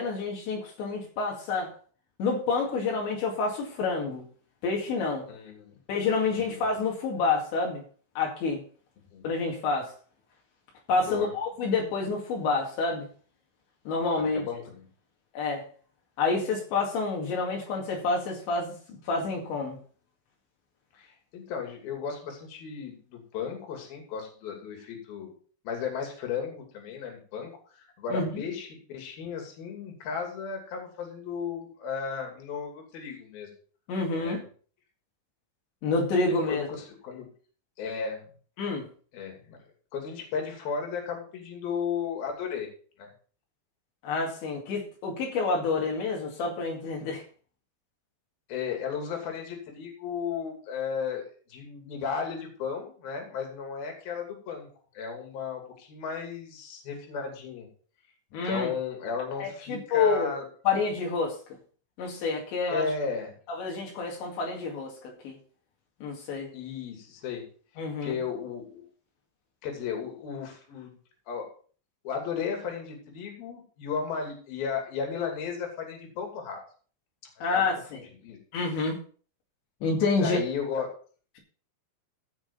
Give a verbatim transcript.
A gente tem costume de passar... No panko, geralmente, eu faço frango. Peixe, não. Uhum. Peixe, geralmente, a gente faz no fubá, sabe? Aqui. Uhum. Quando a gente faz. Passa uhum. no ovo e depois no fubá, sabe? Normalmente. É bom. É. Aí vocês passam... Geralmente, quando você faz, vocês faz, fazem como? Então, eu gosto bastante do panko, assim. Gosto do, do efeito... Mas é mais frango também, né? No panko. Agora, uhum. peixe, peixinho, assim, em casa, acaba fazendo uh, no, no trigo mesmo. Uhum. Né? No trigo quando, mesmo. Quando, é, hum. é, quando a gente pede fora, ele acaba pedindo adorê, né? Ah, sim. Que, o que, que é o adorê mesmo? Só para eu entender. É, ela usa farinha de trigo é, de migalha de pão, né? Mas não é aquela do panko. É uma um pouquinho mais refinadinha. Então, hum, ela não é fica... tipo farinha de rosca. Não sei, aqui é... Acho, talvez a gente conheça como farinha de rosca aqui. Não sei. Isso, isso aí. Uhum. Porque o... Quer dizer, o, o, o, o adorê é farinha de trigo e, o amal, e, a, e a milanesa é farinha de pão torrado. Ah, sim. Uhum. Entendi. Aí eu gosto...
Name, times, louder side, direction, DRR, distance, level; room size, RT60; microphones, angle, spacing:
voice 1, 0.0-1.7 2.2-4.2 4.6-5.2 5.9-7.8 8.2-8.6 9.2-9.9 10.9-13.1 13.9-14.4 15.3-15.7 16.2-19.8 28.1-28.4 33.9-34.4 35.8-36.7 38.6-38.9 44.0-47.2 58.3-58.7 59.4-60.3 60.7-61.4 62.0-62.9 63.5-65.4 66.0-66.5 67.8-68.2 77.4-78.0 78.5-79.0 79.8-80.4, left 4 dB, 75° left, -1 dB, 4.5 m, -28 dB
voice 2, 5.3-5.8 6.3-6.6 9.1-9.2 11.0-11.3 14.4-14.9 20.9-25.3 25.6-33.5 34.2-34.4 36.5-37.3 37.8-38.2 39.1-39.6 39.9-42.7 43.0-43.1 48.5-54.7 54.9-57.7 58.5-60.5 62.7-63.3 66.5-67.4 68.0-68.9 69.6-70.9 71.3-71.5 72.0-76.6 77.5-77.7 78.2-78.4 80.2-80.9, left 6 dB, 60° left, 2 dB, 4.4 m, -34 dB
15.5 x 6.3 x 5.4 m, 0.43 s
omnidirectional pair, 5.2 m